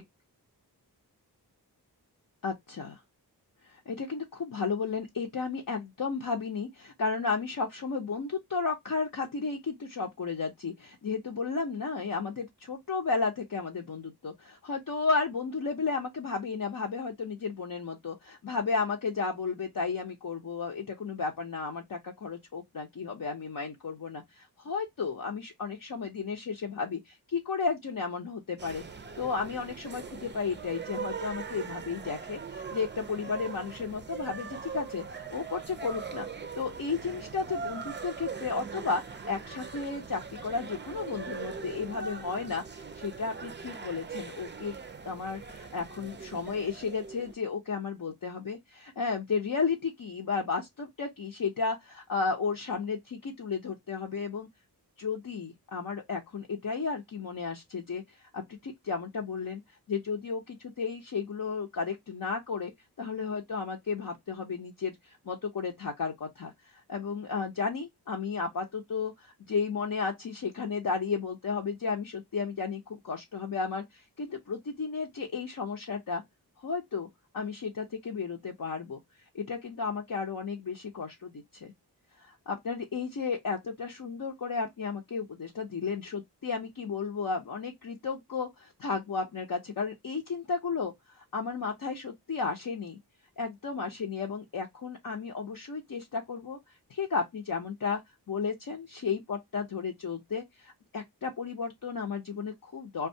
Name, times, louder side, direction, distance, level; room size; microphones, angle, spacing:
voice 1, 2.4-3.0 3.6-28.8 29.2-36.3 36.6-44.7 45.1-54.5 55.0-58.0 58.3-59.6 59.9-62.7 63.0-76.2 76.6-77.1 77.3-79.0 79.3-81.7 82.2-93.0 93.4-96.6 96.9-98.0 98.3-103.1, left 5 dB, 55° left, 0.7 m, -33 dB
sound 1, 28.6-47.3, right 5 dB, 30° right, 0.5 m, -41 dB
2.3 x 2.3 x 2.6 m
wide cardioid pair, 60°, 40 cm